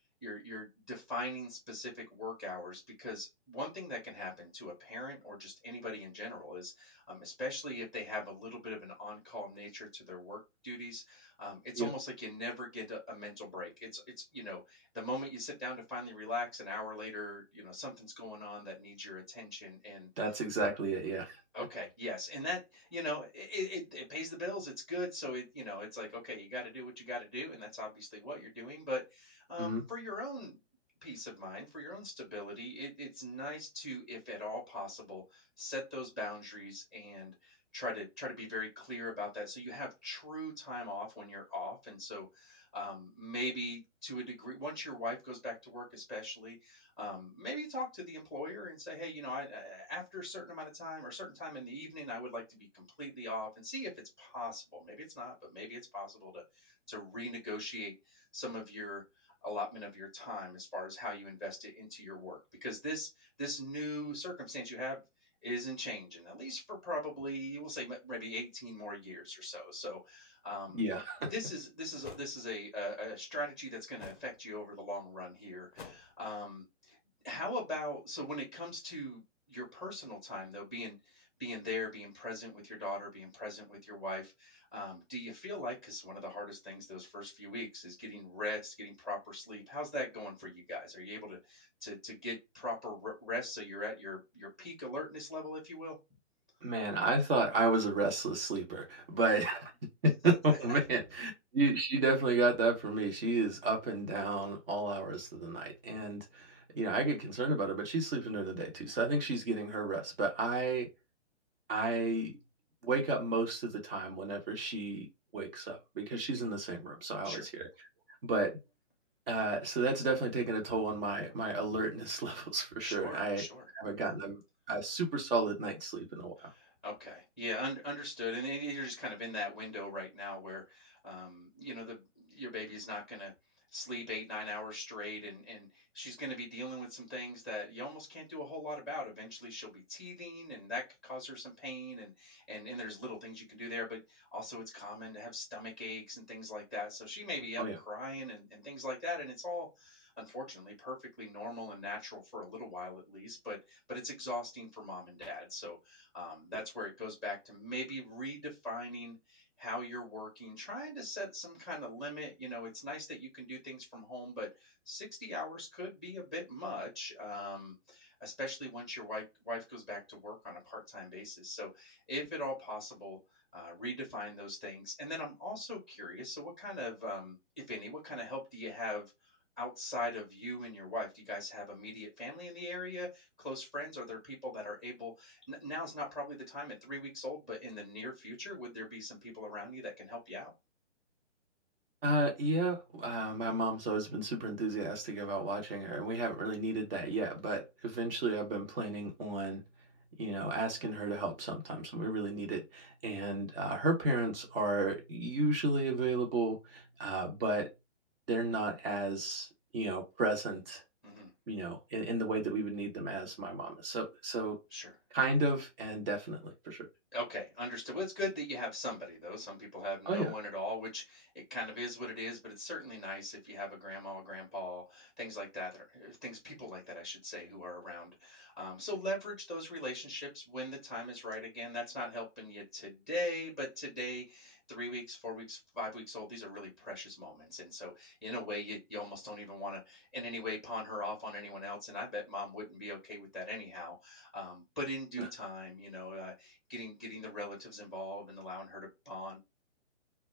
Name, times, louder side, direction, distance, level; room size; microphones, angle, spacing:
voice 1, 0.2-20.1 21.5-30.6 31.0-53.9 54.2-59.0 59.4-65.0 65.4-70.8 71.2-77.0 77.2-79.2 79.5-96.0 100.5-100.8 117.2-117.4 122.8-123.7 124.0-124.1 126.4-133.3 133.7-173.2 173.5-179.0 179.6-190.5 211.0-211.3 214.7-215.0 217.1-249.4, left 1 dB, ahead, 0.6 m, -41 dB
voice 2, 20.2-21.4 29.6-29.8 70.7-71.3 96.6-99.7 100.0-110.9 111.7-112.4 112.8-115.1 115.3-117.6 118.2-118.5 119.3-123.4 123.7-124.4 124.7-126.5 147.6-147.7 192.0-199.6 200.2-207.7 208.3-210.8 211.5-214.6 215.1-216.9 220.1-220.3 245.2-245.3, right 2 dB, 50° right, 0.8 m, -33 dB
sound 1, 71.1-71.2 72.0-72.3 74.0-74.3 75.7-76.1, left 5 dB, 45° left, 0.4 m, -48 dB
2.3 x 2.0 x 3.0 m
figure-of-eight pair, 135°, 37 cm